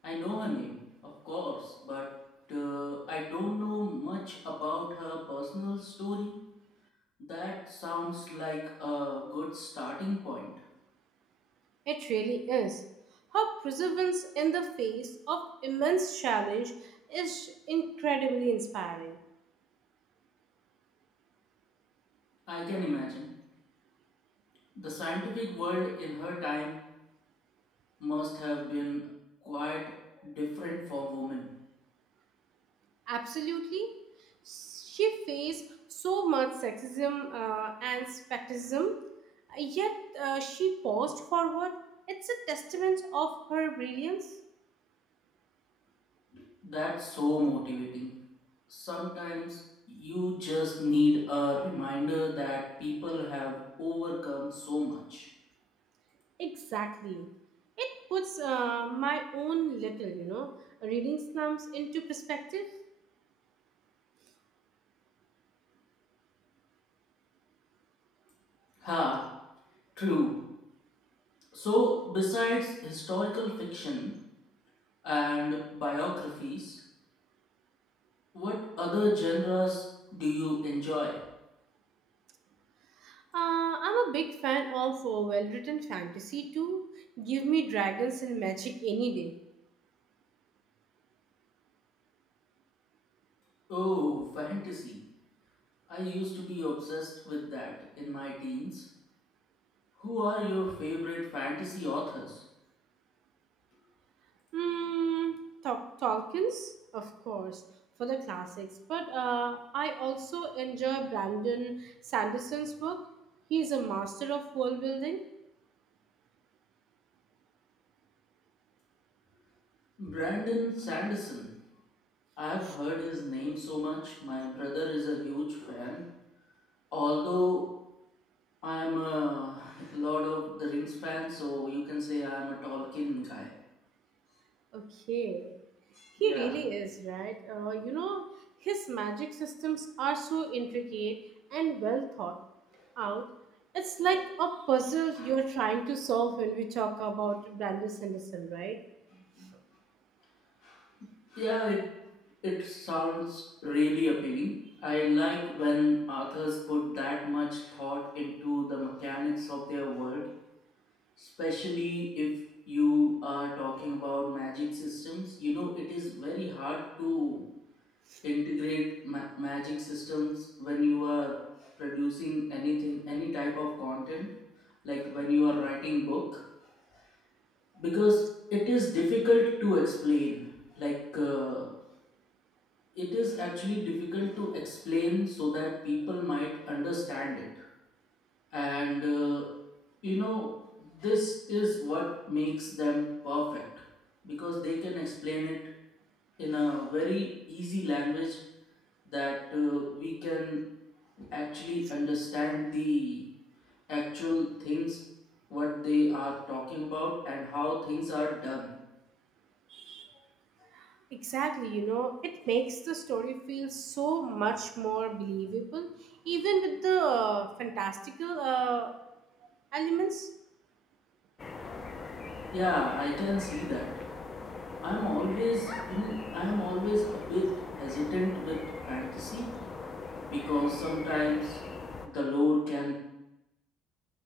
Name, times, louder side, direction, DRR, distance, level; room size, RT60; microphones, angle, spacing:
voice 1, 0.0-0.8 1.2-2.1 2.5-6.3 7.3-10.5 22.5-23.3 24.7-26.8 28.0-29.1 29.4-29.8 30.2-31.5 46.3-48.1 48.7-49.6 49.9-55.3 68.8-69.3 70.0-70.4 71.5-74.1 75.0-76.8 78.3-79.8 80.1-81.2 93.7-95.0 95.9-98.8 100.0-102.4 120.0-121.5 122.4-126.0 126.9-127.7 128.6-133.5 136.0-136.5 142.7-142.9 149.4-149.5 150.6-150.8 151.3-151.8 152.4-154.6 154.8-160.2 161.2-162.4 162.7-167.4 168.2-174.3 174.8-176.4 177.7-178.2 178.5-180.5 180.7-181.8 182.9-187.7 188.5-189.5 190.0-190.5 190.8-193.6 194.2-195.6 196.4-198.4 199.1-200.6 201.2-203.2 203.9-205.0 205.5-208.7 222.5-223.9 224.8-227.5 227.8-229.4 230.3-231.6 232.0-232.9, left 2 dB, 60° left, -4 dB, 1.2 m, -32 dB
voice 2, 11.9-12.8 13.3-19.2 33.1-33.9 34.5-35.6 35.9-38.9 39.5-41.7 42.1-44.3 56.4-57.3 57.8-60.5 60.8-62.7 83.0-86.8 87.2-89.3 104.5-105.4 105.6-107.6 108.0-113.0 113.5-115.2 134.7-135.5 136.2-138.2 138.6-141.2 141.5-142.3 143.0-143.2 143.7-148.8 168.1-168.2 209.7-210.1 210.7-210.9 211.2-215.9 216.3-218.9 219.7-220.3, right 7 dB, 60° right, 7 dB, 0.3 m, -32 dB
sound 1, 221.4-232.1, left 4 dB, 35° left, 0.4 m, -41 dB
5.2 x 2.7 x 2.5 m, 0.89 s
figure-of-eight pair, 50°, 0 cm